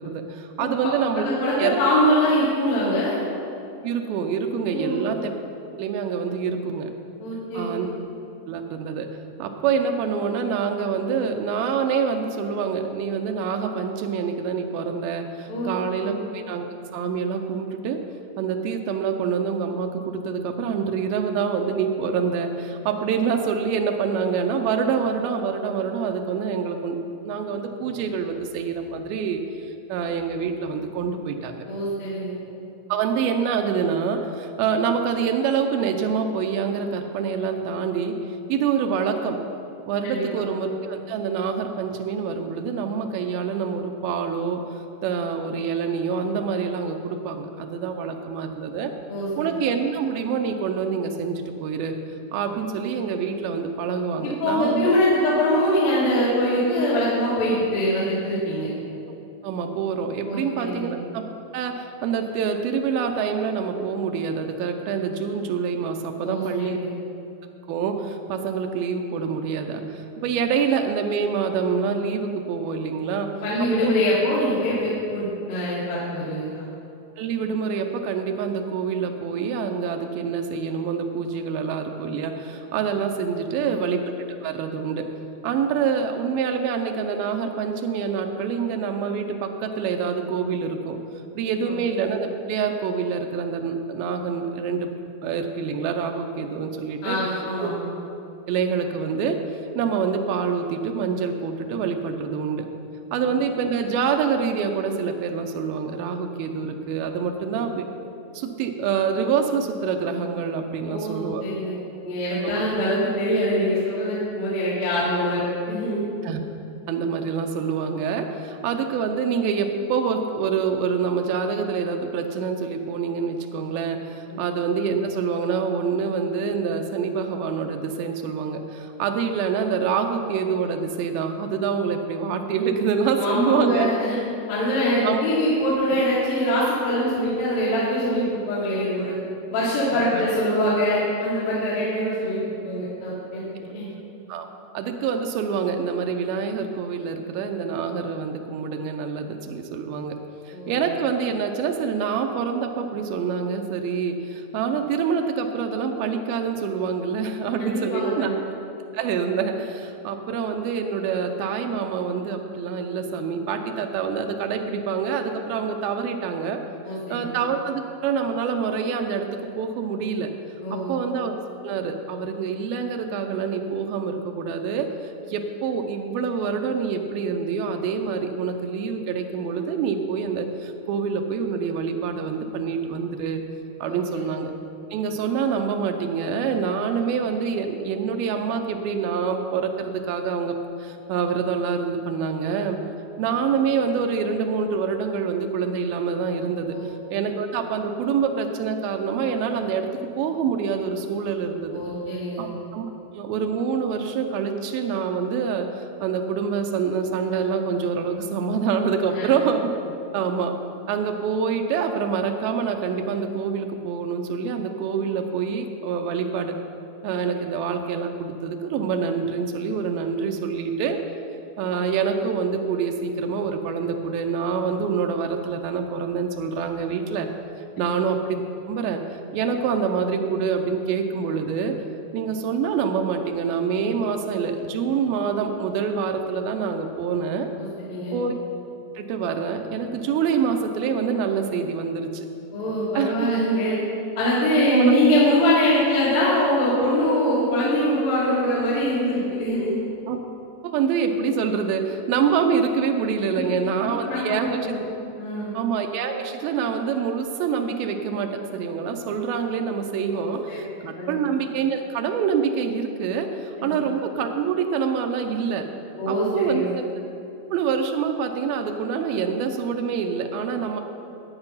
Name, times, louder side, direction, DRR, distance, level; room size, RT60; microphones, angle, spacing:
voice 1, 0.0-1.3 1.6-1.8 3.8-5.3 5.8-6.9 7.5-7.9 8.5-9.1 9.4-18.0 18.4-27.0 27.2-31.6 32.9-38.1 38.5-39.4 39.9-48.9 49.4-51.9 52.3-54.9 59.4-61.2 61.5-66.8 67.7-73.3 73.6-73.9 77.2-84.0 84.3-85.1 85.4-91.0 91.4-94.9 95.2-97.7 98.5-99.4 99.8-102.7 103.1-107.9 108.3-111.5 112.4-112.6 116.2-116.4 116.9-133.9 135.0-135.2 139.9-140.2 144.3-144.5 144.7-150.2 150.4-158.3 158.9-166.6 167.1-169.3 169.6-170.3 170.7-171.3 171.6-183.4 183.8-184.5 184.9-192.8 193.2-196.8 197.1-199.9 200.2-201.8 202.4-202.9 203.2-209.7 210.1-210.5 210.9-216.6 217.0-221.0 221.6-227.3 227.8-228.4 228.7-229.0 229.3-231.8 232.1-237.5 238.1-238.4 239.0-242.3 243.0-243.1 244.7-244.9 250.1-250.2 250.6-254.6 255.5-265.7 266.1-266.8 267.5-270.8, right 6 dB, 85° right, 4 dB, 2.1 m, -26 dB
voice 2, 1.1-3.2 4.6-5.0 7.2-7.7 15.5-15.7 16.0-16.2 31.7-32.3 40.0-40.2 49.1-49.3 54.2-58.7 60.3-60.8 66.2-66.9 73.4-76.6 83.6-83.7 97.0-97.7 103.2-103.3 110.9-111.7 112.0-116.0 124.3-124.4 133.2-134.2 134.5-139.1 139.5-143.4 143.7-143.9 150.5-150.8 157.6-158.3 166.8-167.3 170.6-170.9 183.9-184.0 196.7-196.8 201.7-202.4 209.1-209.3 227.8-227.9 237.6-238.1 242.5-243.7 244.2-249.8 253.3-253.4 253.8-254.7 255.2-255.5 260.1-261.1 263.6-263.7 266.0-266.7, equal, 60° left, -9 dB, 3.2 m, -23 dB
11.0 x 8.7 x 5.6 m, 2.7 s
omnidirectional pair, 5.0 m